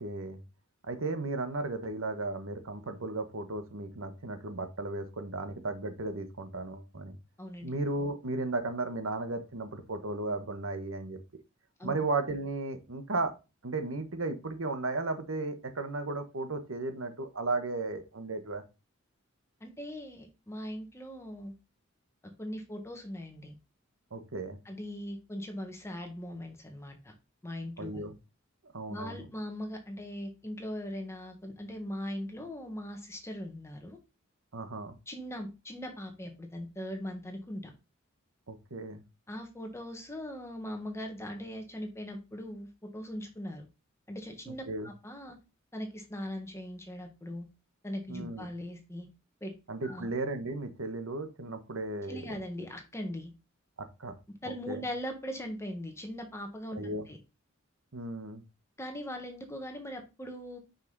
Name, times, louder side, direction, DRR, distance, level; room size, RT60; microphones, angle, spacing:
voice 1, 0.0-0.4 0.9-7.2 7.6-11.2 11.8-13.3 13.6-18.6 24.1-24.6 27.8-28.1 28.7-29.2 34.5-35.0 38.5-39.0 44.5-44.9 48.1-48.5 49.7-52.3 53.8-54.1 54.7-54.8 56.7-57.1 57.9-58.4, right 2 dB, 85° right, 8 dB, 1.2 m, -35 dB
voice 2, 7.4-7.7 11.8-12.0 19.6-21.5 22.4-23.6 24.6-27.1 27.4-28.0 28.9-34.0 35.1-37.7 39.3-43.6 44.1-45.4 45.7-47.5 47.8-49.1 49.4-49.5 49.8-50.1 52.1-53.3 54.4-57.2 58.8-60.6, equal, 15° left, 3 dB, 1.5 m, -40 dB
5.9 x 5.8 x 4.0 m, 0.28 s
head